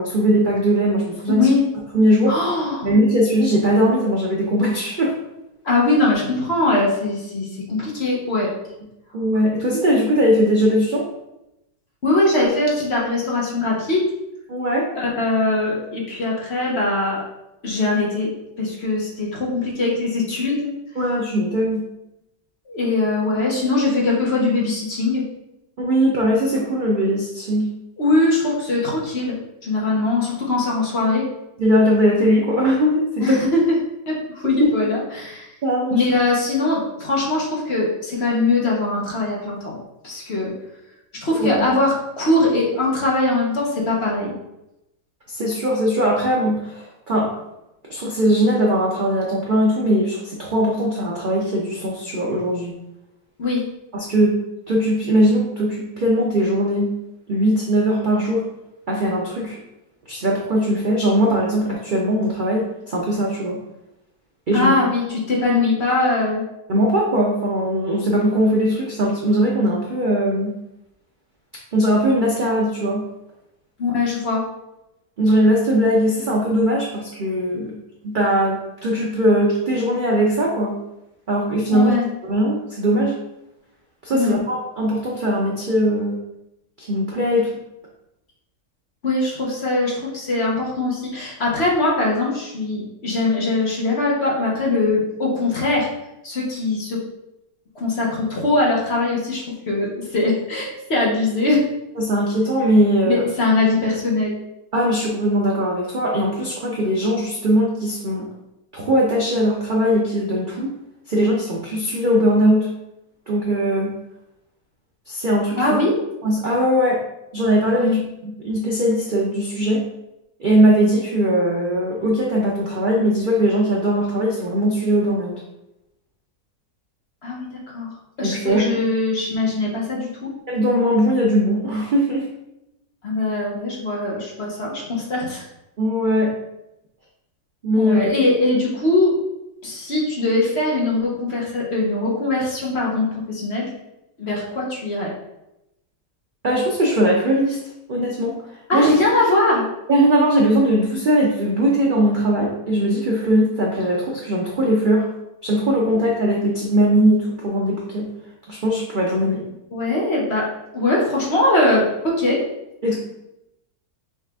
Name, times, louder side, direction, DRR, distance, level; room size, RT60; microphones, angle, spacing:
voice 1, 0.0-1.5 1.9-2.4 2.8-5.1 9.1-11.1 14.5-14.9 21.0-21.8 25.8-27.7 31.6-33.4 35.6-36.1 41.4-41.7 45.3-47.3 47.9-52.7 53.9-54.3 54.7-56.9 57.3-58.4 58.9-59.6 60.1-63.6 64.5-64.7 66.7-70.5 71.7-73.0 75.2-77.7 78.0-80.7 81.3-81.9 82.3-83.2 84.0-86.2 86.8-87.5 102.0-103.2 104.7-108.3 108.7-110.7 111.1-112.7 113.3-113.9 115.1-115.6 116.2-117.0 117.3-119.8 120.4-125.4 128.2-128.7 130.5-132.3 135.8-136.3 137.6-138.0 146.4-147.6 147.9-148.3 148.7-148.9 149.9-155.0 155.4-158.1 158.5-159.4 162.8-163.0, equal, 75° right, -3 dB, 0.4 m, -19 dB
voice 2, 1.3-1.6 2.3-2.9 5.6-8.5 12.0-14.1 14.9-17.2 17.6-20.7 22.7-25.2 28.0-29.3 29.6-31.3 33.2-33.7 34.1-35.5 35.9-39.8 40.0-40.5 41.2-44.3 53.4-53.6 64.5-66.4 73.8-74.4 81.7-82.1 84.1-84.4 89.0-95.9 96.2-97.0 97.8-101.7 103.1-104.4 115.6-116.0 117.8-118.0 127.2-127.9 128.2-130.3 133.0-135.5 137.7-139.2 139.6-143.7 144.2-145.1 148.7-149.7 159.7-160.5 160.7-162.4, left 2 dB, 45° left, -3 dB, 1.0 m, -21 dB
5.7 x 2.4 x 3.4 m, 0.89 s
omnidirectional pair, 1.8 m